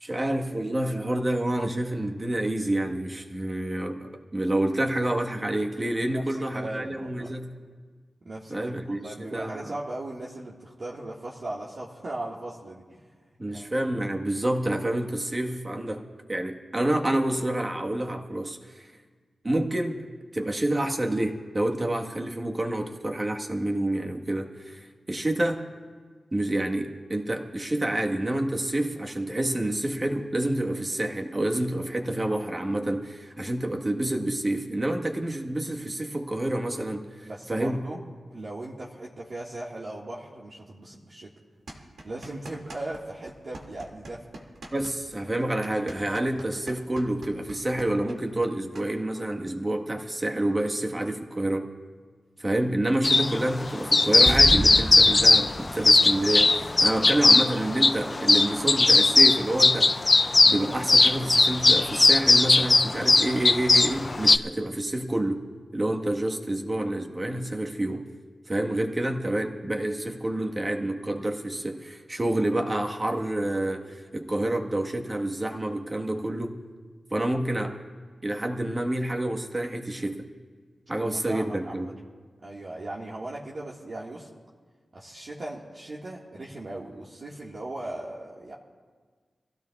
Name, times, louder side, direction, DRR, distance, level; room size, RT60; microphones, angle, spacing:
voice 1, 0.0-7.5 8.5-9.7 13.4-16.0 16.3-18.9 19.4-20.0 20.3-25.6 26.3-37.8 44.7-51.7 52.4-60.1 60.4-65.4 65.7-68.0 68.5-76.5 77.1-77.8 78.2-80.2 80.9-81.9, right 1 dB, 25° right, 2 dB, 1.4 m, -28 dB
voice 2, 6.5-7.3 8.2-13.0 13.5-13.7 37.3-38.0 38.3-41.3 42.0-44.2 81.0-81.9 82.4-84.3 84.9-88.6, right 2 dB, 55° right, -5 dB, 1.7 m, -38 dB
sound 1, 41.7-43.0 43.3-48.9, right 2 dB, 85° right, 2.2 m, -43 dB
sound 2, 53.0-64.4, left 3 dB, 40° left, 0.5 m, -19 dB
sound 3, 54.3-57.5 57.7-57.8, right 1 dB, 10° right, 0.7 m, -32 dB
26.0 x 16.0 x 2.4 m, 1.5 s
wide cardioid pair, 85°, 0 cm